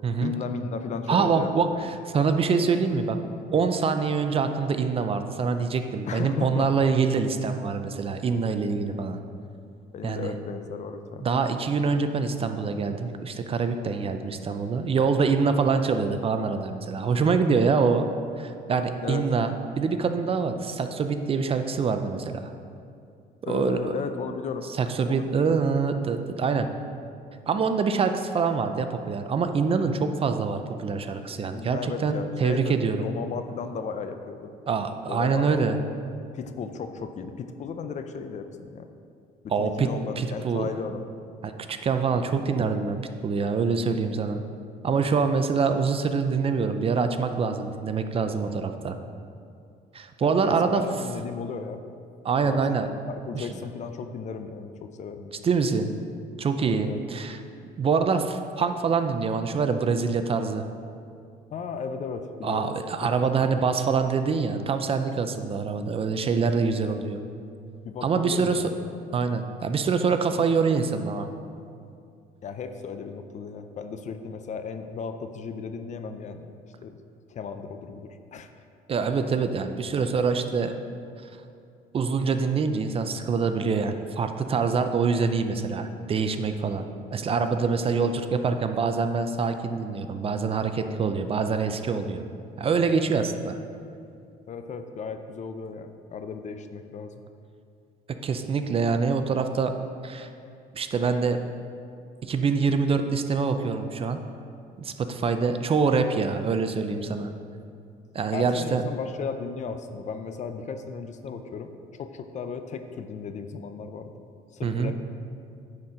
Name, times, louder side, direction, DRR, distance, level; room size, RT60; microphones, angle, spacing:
voice 1, 0.2-1.5 6.1-6.9 9.9-11.3 19.0-19.2 23.4-24.7 25.1-25.5 31.5-34.5 35.1-35.7 36.3-38.9 39.6-41.0 43.4-43.5 45.7-45.8 50.2-51.8 52.4-52.8 53.1-55.4 56.7-57.0 61.5-62.7 63.0-63.8 67.8-69.0 72.4-76.5 76.8-77.0 77.3-78.5 88.0-88.1 94.5-97.1 98.6-98.7 108.3-114.1 114.5-114.9, left 5 dB, 45° left, 8 dB, 0.5 m, -35 dB
voice 2, 1.1-1.7 2.0-3.2 3.5-9.2 10.0-10.3 11.2-18.1 18.4-22.5 23.4-24.0 24.8-26.7 27.5-33.0 34.7-35.8 39.5-40.7 41.4-44.4 44.8-49.0 49.9-50.8 52.2-52.9 53.3-53.5 55.4-55.9 56.4-57.4 57.8-60.6 62.4-67.2 68.0-68.7 69.1-71.3 78.9-80.7 81.9-86.8 87.1-92.2 92.6-93.6 98.2-99.7 100.0-100.3 100.7-101.4 102.2-104.2 104.8-107.3 108.1-108.8 114.6-114.9, right 5 dB, 35° right, 8 dB, 0.5 m, -25 dB
9.5 x 4.4 x 4.9 m, 2.4 s
cardioid pair, 110°, 17 cm